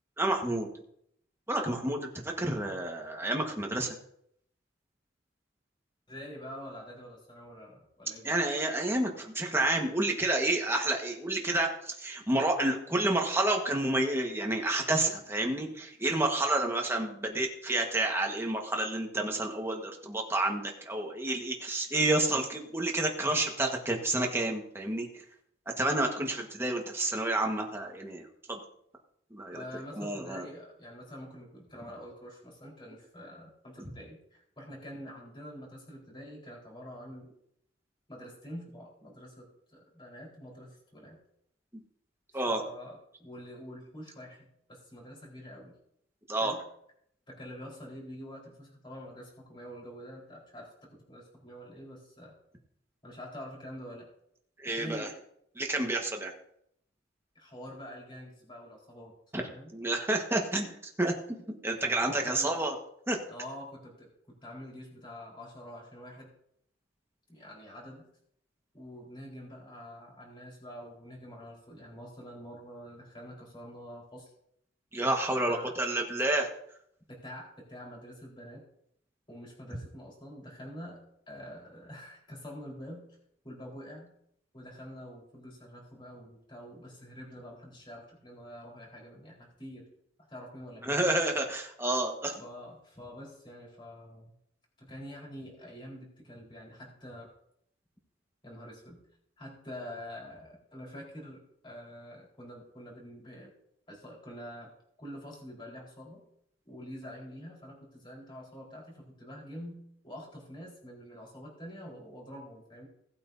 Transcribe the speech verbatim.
يا محمود، بقول لك يا محمود، انت فاكر آه، ايامك في المدرسه؟ ابتدائي بقى ولا اعدادي ولا ثانوي ولا ولا ايه يعني بالظبط؟ أي- ايامك بشكل عام، قول لي كده ايه احلى، ايه قول لي كده. مرا... كل مرحله وكان ممي... يعني احداثها، فاهمني؟ ايه المرحله لما مثلا بديت فيها تعقل؟ ايه المرحله اللي انت مثلا اول ارتباط عندك؟ او ايه ايه ايه يا اسطى الك- قول لي كده، الكراش بتاعتك كانت في سنه كام؟ فاهمني؟ اتمنى ما تكونش في ابتدائي وانت في الثانويه العامه، يعني اتفضل. الله آه يوديك. مثلا في آه، ابتدائي، يعني مثلا ممكن نتكلم عن اول كروش مثلا كان في خمسه ابتدائي. واحنا كان عندنا المدرسه الابتدائي كانت عباره عن مدرستين في بعض، مدرسه بنات ومدرسه ولاد. ف اه وال- والحوش واحد بس مدرسه كبيره قوي. اه حلو. فكان اللي بيحصل ايه، بيجي وقت الفسحه، طبعا مدرسه حكوميه والجو ده، انت مش عارف انت كنت في مدرسه حكوميه ولا ايه، بس آه، انا مش عارف تعرف الكلام ده ولا لا. ايه بقى فكان اللي كان بيحصل يعني؟ حوار بقى الجانجز بقى والعصابات، فاهم؟ انت كان فانت عندك مثلا، عصابة؟ اه كنت بت... كنت عامل جيش بتاع عشرة عشرين واحد، يعني عدد. وبنهجم بقى على الناس بقى، ونهجم على الف... يعني مثلا مرة دخلنا كسرنا فصل يا حول ولا قوة بتاع الا بالله. بتاع بتاع مدرسة بنات، ومش مدرستنا أصلا. دخلنا آه... كسرنا الباب، والباب وقع. ودخلنا وفضلوا يصرخوا بقى وبتاع، بس هربنا بقى، محدش يعرف مننا ولا يعرف أي حاجة مني، احنا كتير. هتعرف مين ولا مين؟ اه. ف... فبس يعني ف... فكان يعني أيام بنت كلب يعني. حتى يا نهار اسود. حتى انا فاكر آه كنا كنا بن... ب... عصا- كنا كل فصل بيبقى ليه عصابه وليه زعيم ليها، فانا كنت الزعيم بتاع العصابه بتاعتي، فكنت بهجم واخطف ناس من من عصابات تانية و- واضربهم، فاهم؟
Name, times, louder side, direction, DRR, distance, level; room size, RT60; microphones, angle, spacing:
voice 1, 0.2-0.7 1.5-4.0 8.2-25.2 25.8-28.6 29.3-29.6 30.0-30.5 33.8-33.9 42.3-42.6 46.3-46.5 54.6-55.1 55.5-56.3 59.3-59.4 59.7-61.1 61.6-62.7 63.1-63.2 74.9-76.5 90.8-92.3, right 2 dB, 15° right, 1 dB, 1.4 m, -29 dB
voice 2, 6.1-8.4 29.5-37.3 38.1-41.2 42.5-45.7 46.4-46.6 47.3-52.3 53.0-54.1 54.6-55.2 57.3-59.1 59.4-59.7 61.8-62.5 63.3-66.3 67.3-68.1 68.7-74.3 75.3-75.7 77.1-78.6 79.3-81.0 81.3-83.1 83.4-84.1 84.5-89.9 90.3-91.0 92.4-94.3 94.8-97.3 98.4-99.0 99.4-103.5 103.9-104.7 105.0-106.2 106.6-112.9, equal, 25° left, -3 dB, 4.2 m, -46 dB
18.0 x 8.6 x 2.7 m, 0.72 s
head